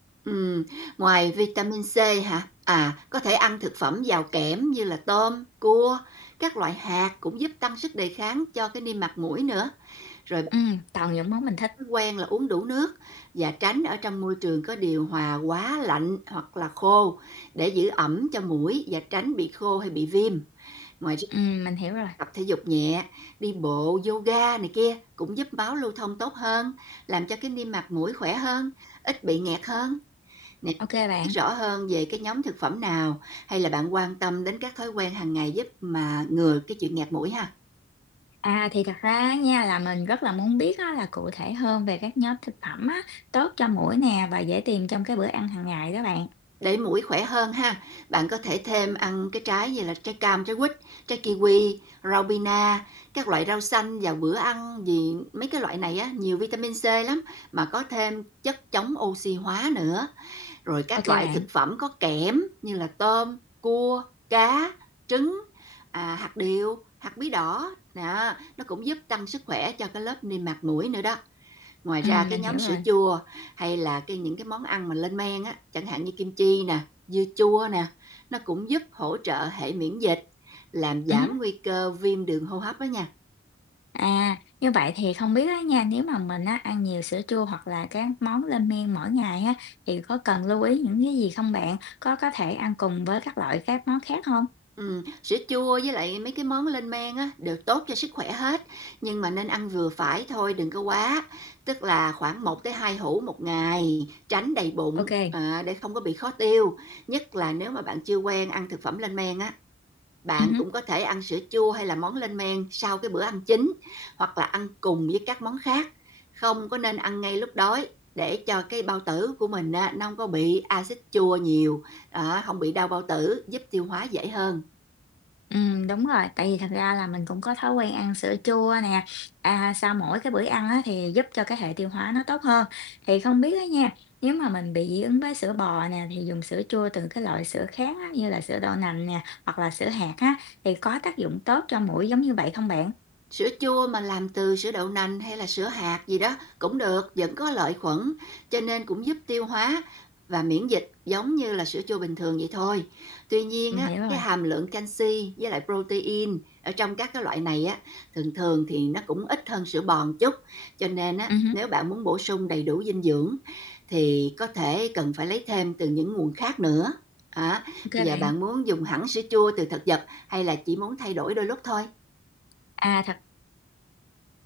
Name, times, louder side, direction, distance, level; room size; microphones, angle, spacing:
voice 1, 0.3-10.5 11.8-21.3 22.3-30.0 30.3-30.7 31.2-37.5 46.6-63.4 63.6-64.0 64.3-64.7 65.1-71.2 71.6-76.8 77.1-80.2 80.5-83.1 94.8-109.5 110.2-115.8 116.4-117.9 118.2-124.6 143.3-150.0 150.3-150.8 151.1-167.0 167.4-171.9, right 1 dB, 20° right, 0.7 m, -27 dB
voice 2, 10.5-11.7 21.3-22.1 30.9-31.4 38.4-46.3 60.9-61.5 72.0-72.9 81.1-81.3 83.9-94.5 105.0-105.3 110.4-110.7 125.5-133.9 134.2-143.0 153.7-154.2 161.3-161.6 167.9-168.3 172.8-173.2, left 7 dB, 70° left, 0.3 m, -25 dB
9.9 x 4.7 x 3.5 m
head